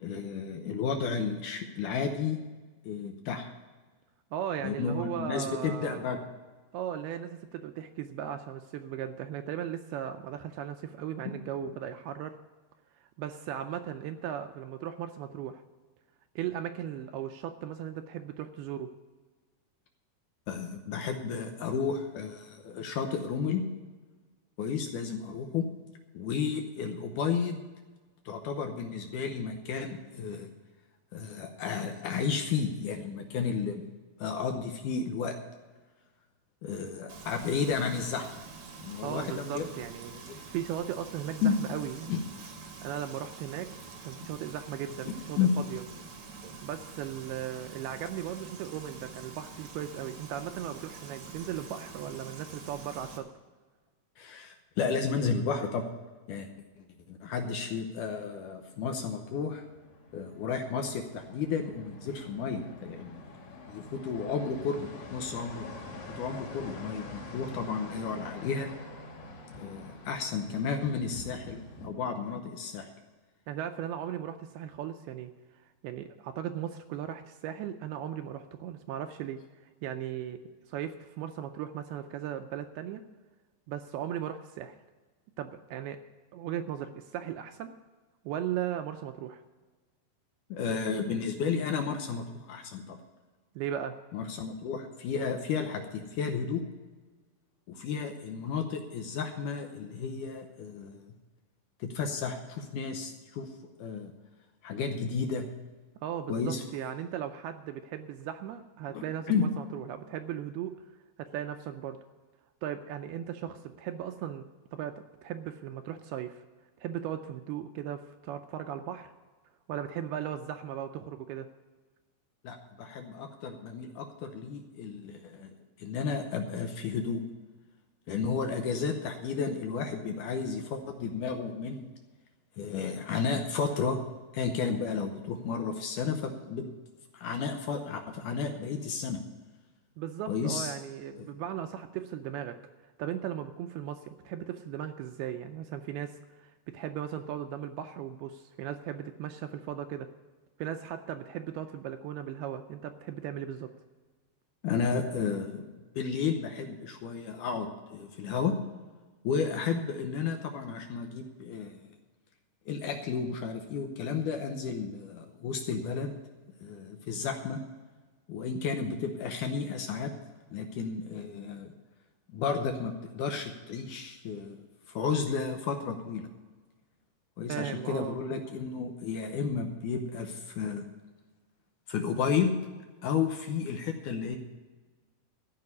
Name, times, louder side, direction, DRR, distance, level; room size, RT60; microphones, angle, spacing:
voice 1, 0.0-2.4 2.8-3.5 4.6-6.2 11.3-11.4 20.5-23.7 24.6-25.7 26.1-27.6 28.3-30.5 31.1-33.8 34.2-35.4 36.6-38.3 38.8-39.7 40.1-40.4 41.4-41.6 42.1-42.2 45.1-45.5 54.2-55.8 56.3-56.5 56.8-59.6 60.1-63.3 63.7-65.7 66.2-68.7 69.5-72.9 90.5-93.0 94.1-96.6 97.7-101.0 101.8-103.5 103.8-104.1 104.6-105.5 106.3-106.6 108.9-109.5 122.4-125.5 125.8-127.2 128.1-131.9 132.6-134.0 134.3-136.7 137.1-139.2 140.3-140.7 141.2-141.3 154.6-155.6 156.0-158.6 159.2-161.8 162.7-166.1 166.6-167.6 168.3-170.1 170.5-171.7 172.3-174.6 174.9-176.3 177.4-180.9 181.9-182.5 183.0-184.4, left 6 dB, 85° left, 5 dB, 1.8 m, -32 dB
voice 2, 4.3-6.0 6.7-12.4 13.0-15.6 16.4-18.9 39.0-42.2 42.8-43.7 44.0-45.8 46.6-53.3 73.5-75.3 75.8-79.4 79.8-80.4 80.7-83.0 83.7-84.8 85.4-86.0 86.3-87.7 88.3-89.4 93.6-94.0 106.0-110.7 111.2-112.0 112.6-114.4 114.7-116.4 116.8-119.1 119.7-121.5 140.0-142.6 143.0-150.1 150.6-153.7 177.5-178.2, right 10 dB, 80° right, 7 dB, 2.4 m, -37 dB
Frying (food), 37.1-53.2, right 4 dB, 60° right, 1.5 m, -46 dB
sound 1, 58.6-71.9, left 2 dB, 65° left, 4.2 m, -46 dB
14.5 x 5.6 x 9.6 m, 1.3 s
omnidirectional pair, 4.8 m